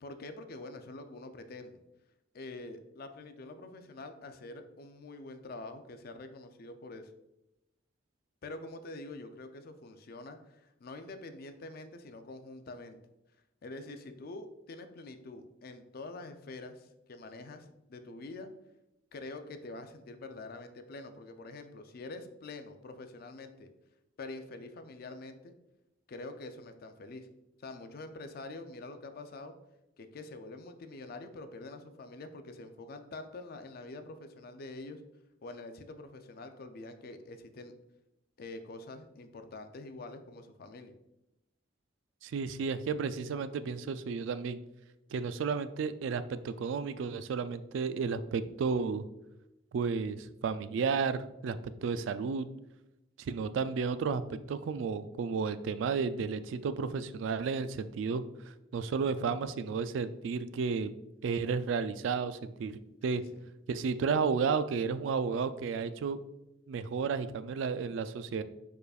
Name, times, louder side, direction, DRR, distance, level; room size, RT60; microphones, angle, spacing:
voice 1, 0.0-1.8 2.3-7.1 8.4-13.0 13.6-18.5 19.1-23.7 24.2-25.5 26.1-27.3 27.6-29.5 30.0-35.0 35.4-37.7 38.4-41.0 63.1-63.4, left 2 dB, 50° left, 8 dB, 0.4 m, -46 dB
voice 2, 42.2-44.6 45.1-49.1 49.7-52.5 53.2-58.2 58.7-60.9 61.2-63.2 63.7-66.2 66.7-68.4, right 5 dB, 70° right, 13 dB, 0.3 m, -32 dB
4.9 x 4.6 x 2.3 m, 0.91 s
head